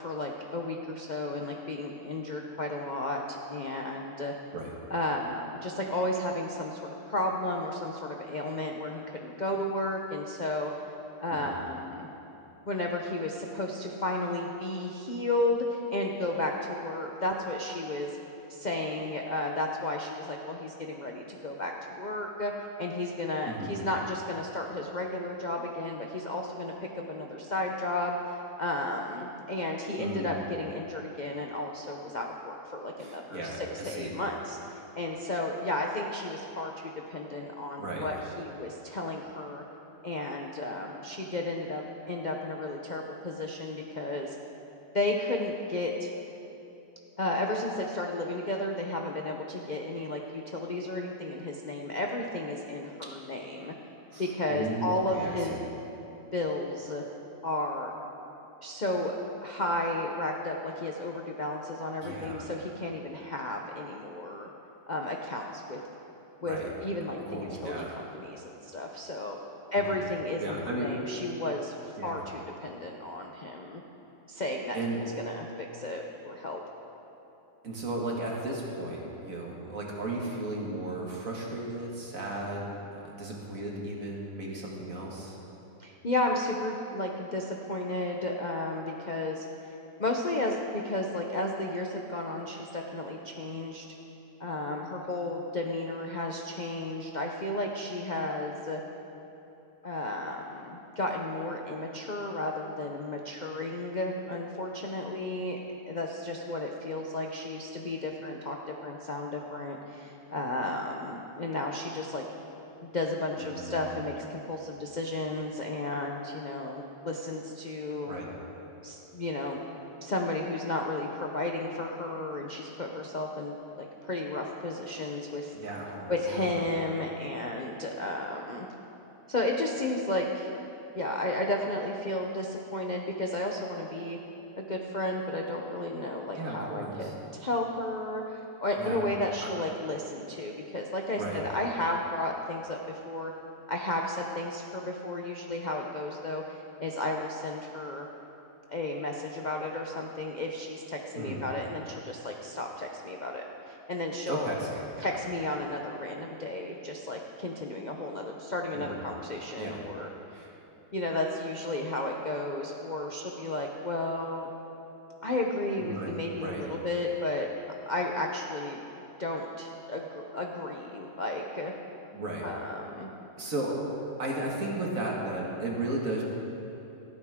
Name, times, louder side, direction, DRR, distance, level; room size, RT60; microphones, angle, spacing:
voice 1, 0.0-4.3 4.9-10.7 11.2-12.1 12.7-18.1 18.5-22.5 22.8-39.6 40.0-44.3 44.9-46.1 47.2-53.7 54.2-55.6 56.3-57.0 57.4-57.9 58.6-59.1 59.4-64.5 64.9-65.8 66.4-69.4 69.7-71.7 72.0-73.8 74.3-74.8 75.2-76.6 85.8-89.7 90.0-93.9 94.4-98.8 99.8-105.6 105.9-112.3 112.8-118.1 118.8-119.6 120.0-125.5 126.1-128.7 129.3-130.5 130.9-134.2 134.6-143.3 143.7-148.1 148.7-154.5 155.0-160.1 160.3-160.4 160.9-164.5 165.2-167.5 167.9-168.8 169.2-171.8 172.4-173.1, left 2 dB, 40° left, 1 dB, 0.7 m, -33 dB
voice 2, 23.4-23.7 30.0-30.4 33.0-34.2 37.8-38.3 54.1-55.7 62.0-62.5 66.4-66.7 67.3-68.0 69.7-69.8 70.4-70.9 72.0-72.3 74.7-75.0 77.6-85.4 113.4-114.1 118.0-118.3 125.5-126.6 136.3-137.1 138.8-139.0 141.2-141.6 151.1-151.4 154.3-155.1 158.7-159.0 159.6-159.8 160.3-160.6 165.8-166.1 166.4-166.6 172.1-172.5 173.4-173.8 174.2-176.2, right 2 dB, 50° right, -2 dB, 2.2 m, -35 dB
27.5 x 9.4 x 3.7 m, 3.0 s
omnidirectional pair, 1.9 m